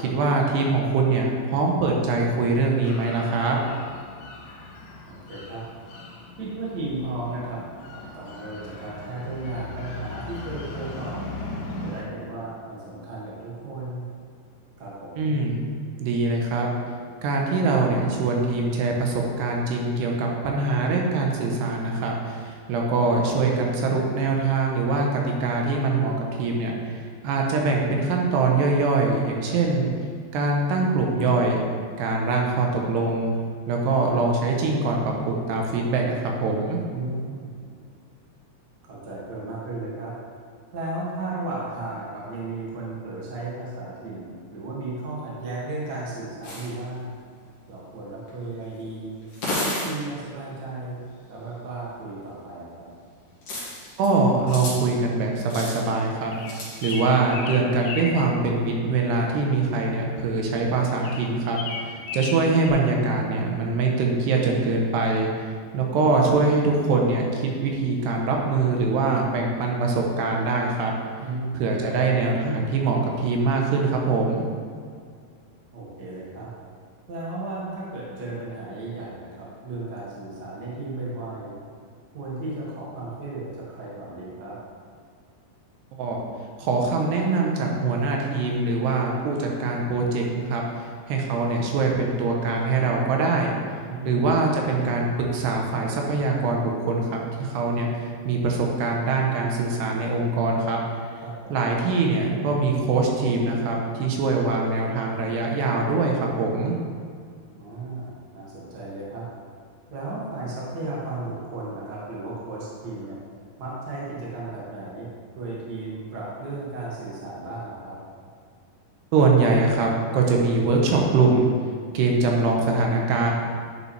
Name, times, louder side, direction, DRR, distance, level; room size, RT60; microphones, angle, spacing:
voice 1, 0.0-3.6 15.2-15.6 16.0-16.7 17.2-26.8 27.2-29.9 30.3-31.6 32.0-33.3 33.7-36.8 54.0-56.3 56.8-65.3 65.7-70.9 71.5-74.4 86.0-86.2 86.6-90.6 91.1-93.5 94.0-100.8 101.5-106.7 119.1-121.5 121.9-123.3, right 3 dB, 80° right, 0 dB, 2.9 m, -23 dB
sound 1, 2.8-12.0, left 2 dB, 70° left, 2.7 m, -39 dB
voice 2, 5.1-5.6 6.4-7.6 7.9-11.3 11.8-14.0 14.8-15.3 29.5-29.6 36.9-37.6 38.8-40.1 40.7-47.1 47.7-49.1 49.6-51.0 51.3-52.9 62.1-62.2 71.2-71.8 75.7-76.5 77.1-81.5 82.1-84.5 93.8-94.2 101.2-101.5 107.5-109.2 109.9-113.2 113.6-115.1 115.3-118.0, right 2 dB, 60° right, -6 dB, 1.0 m, -34 dB
sound 2, 46.4-46.7 48.3-48.4 49.2-49.9 52.0-52.1 53.4-54.1 54.5-54.7 55.3-55.8 56.4-56.9, left 1 dB, 45° left, 2.2 m, -31 dB
sound 3, 56.3-58.2 61.0-62.7, left 5 dB, 90° left, 3.0 m, -34 dB
11.0 x 5.3 x 3.3 m, 2.1 s
omnidirectional pair, 4.9 m